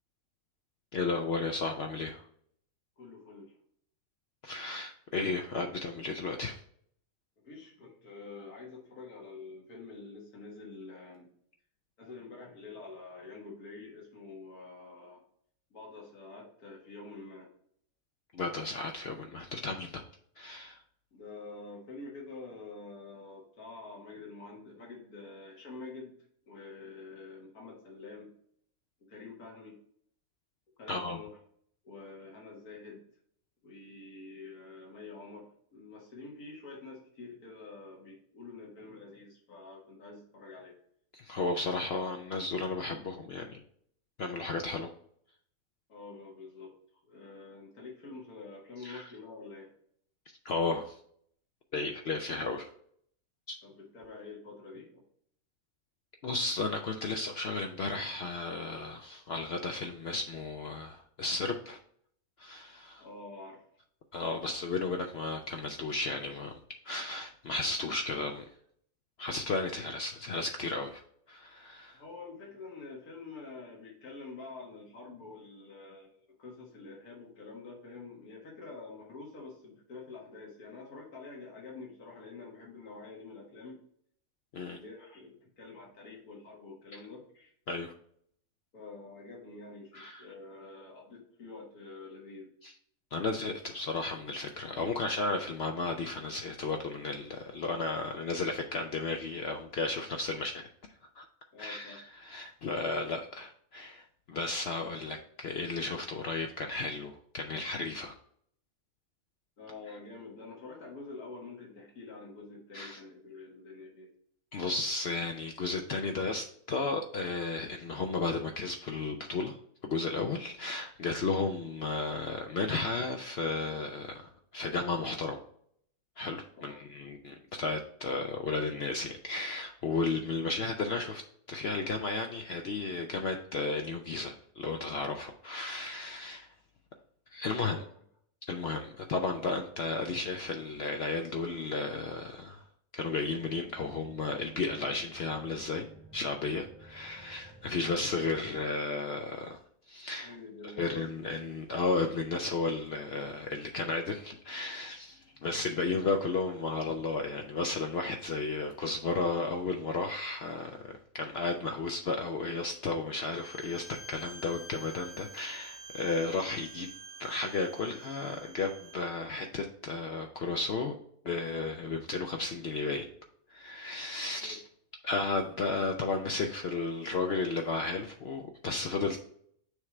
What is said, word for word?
ايه الاخبار يا صاحبي؟ عامل ايه؟ كله فل. ايه قاعد بتعمل ايه دلوقتي؟ مفيش، كنت آه، عايز اتفرج على الفيلم اللي لسه نازل آه، نازل امبارح بالليل على يانجو بلاي، اسمه آه، بضع ساعات في يوم ما. بضع ساعات في يوم ما انت بتعمل ده؟ ده فيلم كده آه، بتاع ماجد المهندس ماجد آه، هشام ماجد ومحمد سلام وكريم فهمي وخالد اه. صالح وهنا الزاهد ومي عمر. ممثلين فيه شوية ناس كتير كده، بيقولوا إن الفيلم لذيذ، فكنت عايز أتفرج عليه. هو بصراحة الناس دول انا بحبهم يعني، بيعملوا حاجات حلوة. اه بالظبط. آه، انت ليك في المس- الافلام المصري بقى ولا ايه؟ اه. ليه ليه فيها قوي. طب بتتابع ايه الفترة دي؟ بص انا كنت لسه مشغل امبارح آه على الغدا فيلم اسمه آه السرب. اه عارف. اه بس بيني وبينك ما كملتوش يعني، ما ما حسيتوش كده. حسيته يعني اتهرس اتهرس كتير قوي. هو الفكرة ان الفيلم آه، بيتكلم بقى عن الحرب والقصص الارهاب والكلام ده، فاهم؟ هي فكرة مهروسة بس باختلاف الاحداث. يعني انا اتفرجت عليه عج- عجبني بصراحة، لان انا بحب النوعية دي من الافلام امم. اللي هي بتتكلم عن التاريخ والحرب والكلام ده. ايوه. فعجبني يعني، وشفت آه، قضيت فيه وقت آه، لذيذ. انا زهقت بصراحه من الفكره، او ممكن عشان انا في المعمعه دي فانا زهقت برضه من ال- اللي هو انا انا نازل افك عن دماغي او جاي اشوف نفس المشاهد. اه فاهم. فلا. بس هقول لك ايه اللي شفته قريب كان حلو، كان الحريفه. اه جامد ده، انا اتفرجت على الجزء الاول. ممكن تحكي لي عن الجزء التاني؟ كان ايه الدنيا فيه؟ بص يعني الجزء التاني ده يا اسطى آه ان هم بعد ما كسبوا البطوله في الجزء الاول جات لهم آه منحه في في جامعه محترمه. حلو من اه بتاعت آه، ولاد الناس يعني. ومن المشاهد اللي انا شفت فيها الجامعة يعني هي دي جامعة آه، نيو جيزة لو انت تعرفها. المهم. اه المهم طبعا بقى انت اديك شايف ال- العيال دول آه، كانوا جايين منين، او هم البيئة اللي عايشين فيها عاملة ازاي شعبية. مفيش بس غير آه، سيد غير الناس. ان ان اه ابن الناس هو ال- آه، اللي كان عدل. بس الباقيين بقى كلهم على الله يعني. مثلا واحد زي كزبرة أول ما راح آه، كان قاعد مهووس بقى وإيه يا اسطى ومش عارف إيه يا اسطى الكلام ده والجمدان ده. آه، راح يجيب حاجة ياكلها، جاب آه، حتة آه، كروسو ب ميتين وخمسين جنيه باين. قعد بقى طبعا مسك في الراجل اللي باعها له، بس فضل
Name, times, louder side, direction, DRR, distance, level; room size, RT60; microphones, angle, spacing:
voice 1, 0.9-2.2 4.4-6.6 18.3-20.0 20.4-20.8 30.9-31.2 41.1-43.6 44.2-44.9 48.8-49.1 50.4-51.0 51.7-52.7 53.5-53.6 56.2-61.8 62.4-63.0 64.1-66.6 66.8-68.4 69.2-71.0 71.3-72.0 84.5-84.8 87.7-87.9 89.9-90.3 92.6-92.7 93.1-100.6 101.2-101.3 101.6-108.2 112.7-113.0 114.5-125.4 126.2-131.2 131.5-136.5 137.3-137.8 138.5-142.6 142.9-145.9 146.1-149.6 149.9-150.3 150.6-166.9 167.2-170.9 171.2-173.0 173.5-174.6 175.0-179.2, left 3 dB, 65° left, 4 dB, 0.6 m, -34 dB
voice 2, 3.0-3.5 7.4-11.3 12.0-15.2 15.7-17.5 21.1-26.1 26.5-28.3 29.0-29.8 30.8-31.3 31.8-33.0 33.6-40.7 45.9-46.7 47.0-49.7 53.6-55.0 63.0-63.6 71.9-76.1 76.4-83.8 84.8-87.5 88.7-92.5 101.5-102.0 109.6-114.1 126.6-126.8 137.6-137.8 150.2-150.9 174.4-174.6, left 3 dB, 80° left, -2 dB, 1.9 m, -47 dB
sound 1, 143.2-148.7, right 1 dB, ahead, 0.8 m, -54 dB
Bowed string instrument, 163.3-169.1, right 3 dB, 70° right, 1.8 m, -48 dB
6.4 x 3.2 x 4.8 m, 0.64 s
omnidirectional pair, 1.5 m